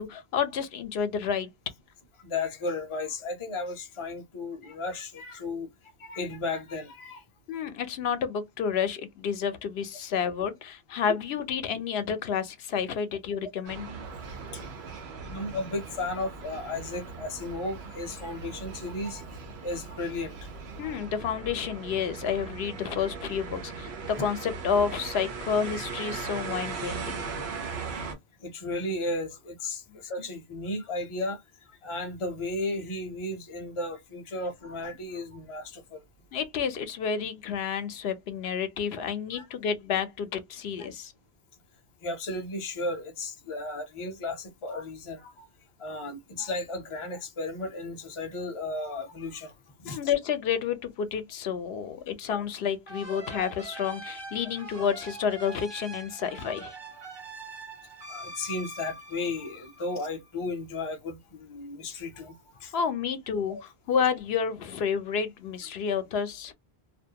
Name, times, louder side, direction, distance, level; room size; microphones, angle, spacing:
voice 1, 0.0-1.5 7.5-13.9 20.8-27.2 29.9-30.0 36.3-41.1 49.8-56.8 62.7-66.5, left 7 dB, 85° left, 0.8 m, -30 dB
voice 2, 2.2-5.7 6.0-7.2 14.5-14.6 15.3-19.3 19.6-20.5 20.8-21.0 24.0-24.1 28.4-31.4 31.7-36.0 39.0-39.1 39.3-39.5 40.8-40.9 42.0-45.4 45.8-49.5 49.8-50.1 53.1-53.2 57.1-57.2 58.1-62.7 63.5-63.6, left 2 dB, 35° left, 0.6 m, -34 dB
sound 1, 13.7-28.2, right 5 dB, 85° right, 1.0 m, -39 dB
sound 2, 52.9-60.3, right 2 dB, 30° right, 0.7 m, -43 dB
2.4 x 2.1 x 2.7 m
omnidirectional pair, 1.1 m